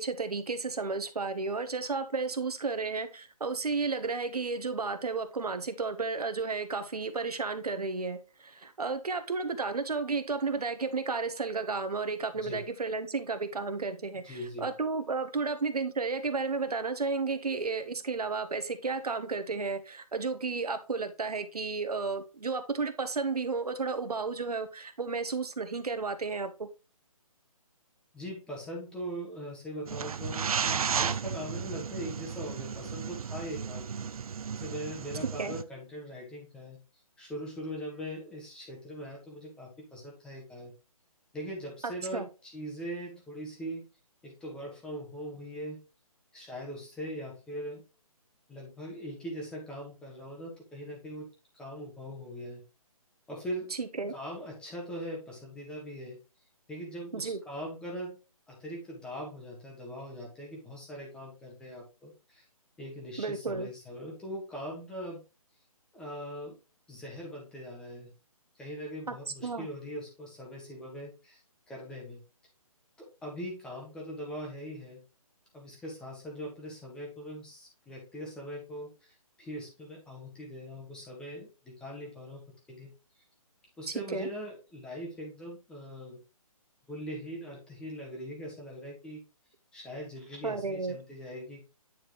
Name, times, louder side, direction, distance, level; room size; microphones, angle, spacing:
voice 1, 0.0-26.7 35.2-35.5 41.8-42.3 53.8-54.1 57.1-57.4 63.2-63.7 69.1-69.2 69.4-69.7 83.9-84.3 90.4-90.9, right 4 dB, 85° right, 1.3 m, -32 dB
voice 2, 14.2-14.7 28.1-33.8 34.5-36.8 37.2-40.7 41.3-43.8 44.2-45.8 46.3-47.8 48.5-51.3 51.5-52.6 53.3-53.7 54.1-56.2 56.7-58.2 58.5-62.4 62.8-65.2 65.9-66.6 66.9-68.1 68.5-72.2 73.0-75.0 75.5-82.4 82.7-82.9 83.2-83.3 83.8-86.2 86.9-89.2 89.7-91.6, equal, 5° left, 1.4 m, -41 dB
sound 1, 29.9-35.6, right 6 dB, 70° right, 0.6 m, -34 dB
9.4 x 4.4 x 3.1 m
hypercardioid pair, 160°, 19 cm